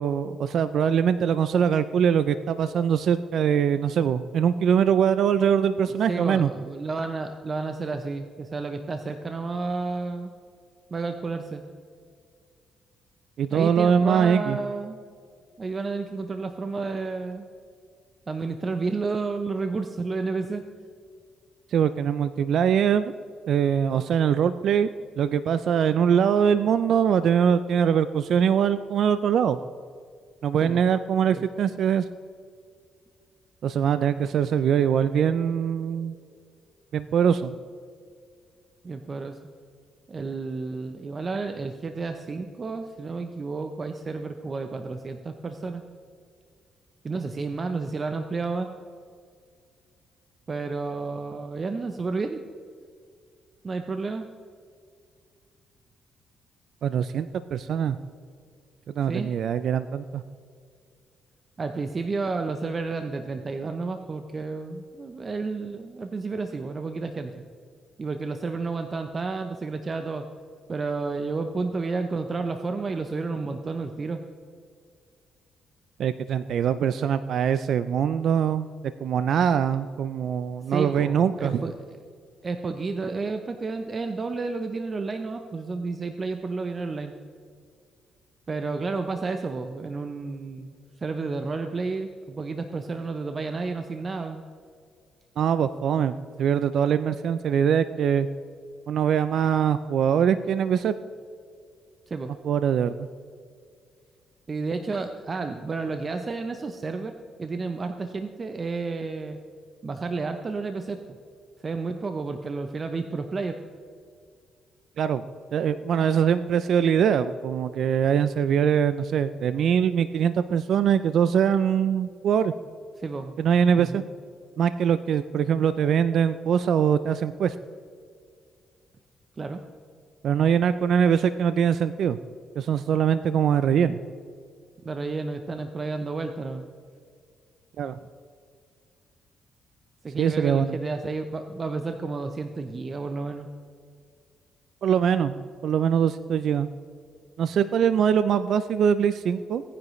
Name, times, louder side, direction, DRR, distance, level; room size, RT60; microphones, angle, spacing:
voice 1, 0.0-6.5 13.4-14.6 21.7-23.1 23.5-24.9 25.2-29.6 30.4-32.1 33.6-36.2 36.9-37.5 56.8-58.0 58.9-60.2 76.0-78.7 79.0-81.6 95.4-98.3 98.9-100.9 102.4-103.1 115.0-115.2 115.5-122.5 123.4-124.0 124.6-127.5 130.2-132.2 132.6-134.0 137.8-138.0 140.2-140.7 144.8-146.7 147.4-149.6, right 8 dB, 65° right, 12 dB, 0.4 m, -23 dB
voice 2, 6.1-10.3 10.9-11.6 13.5-15.0 15.6-17.5 18.3-20.6 30.6-30.8 31.3-31.5 38.8-39.4 40.1-45.8 47.0-48.7 50.5-52.4 53.6-54.3 59.1-59.3 61.6-67.3 68.0-70.3 70.7-74.2 80.7-82.0 82.4-87.1 88.5-90.7 91.0-94.4 102.1-102.3 104.5-109.4 109.8-111.0 111.6-113.6 123.0-123.4 123.7-124.1 129.4-129.6 134.8-136.6 140.0-143.5, right 4 dB, 35° right, 7 dB, 0.7 m, -31 dB
18.0 x 9.9 x 3.1 m, 2.2 s
cardioid pair, 90°, 0 cm